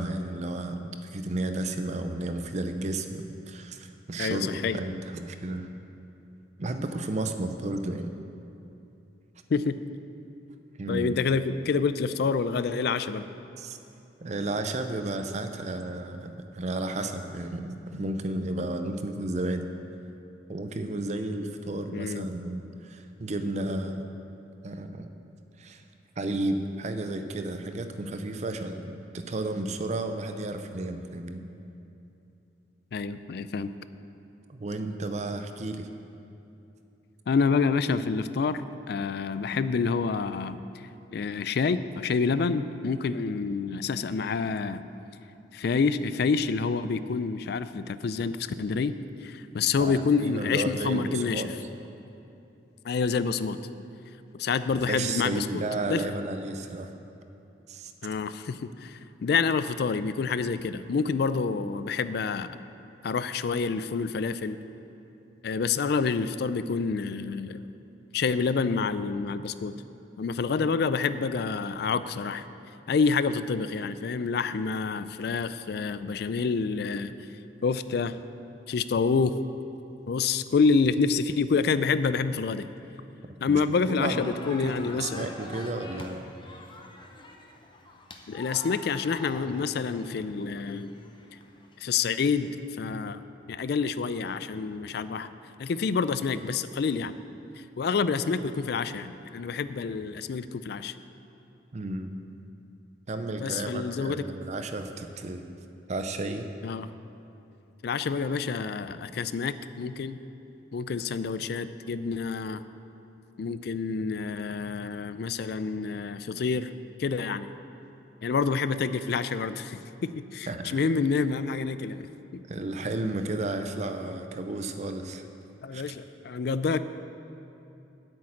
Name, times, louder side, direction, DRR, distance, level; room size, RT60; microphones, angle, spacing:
voice 1, 0.0-5.7 6.6-8.2 10.8-11.2 13.6-13.8 14.2-19.7 20.5-24.0 24.6-25.1 25.6-25.8 26.2-31.4 34.5-35.9 49.8-51.5 54.9-56.9 57.7-57.9 83.5-84.3 84.6-86.2 101.7-102.1 103.1-105.5 105.9-106.5 120.5-120.7 122.5-125.3 125.7-125.8, right 2 dB, 40° right, 7 dB, 0.5 m, -33 dB
voice 2, 4.2-4.8 9.5-9.8 10.9-13.3 21.9-22.3 32.9-33.7 37.3-44.8 45.5-48.9 49.2-51.4 52.8-53.6 54.4-55.6 55.9-56.0 58.0-62.5 63.0-64.6 65.4-67.6 68.1-69.7 70.2-72.5 72.9-77.1 77.6-78.2 78.7-79.3 80.1-82.7 83.4-85.3 88.3-90.9 91.8-93.2 93.5-95.3 95.6-97.1 97.8-101.0 103.4-104.2 106.6-106.9 107.8-110.2 110.7-112.6 113.4-116.7 117.0-117.5 118.2-122.0 122.3-122.4 125.6-126.8, left 5 dB, 60° left, 13 dB, 0.3 m, -28 dB
sound 1, 84.0-92.6, left 2 dB, 25° left, 0.7 m, -45 dB
8.6 x 6.4 x 8.4 m, 2.8 s
head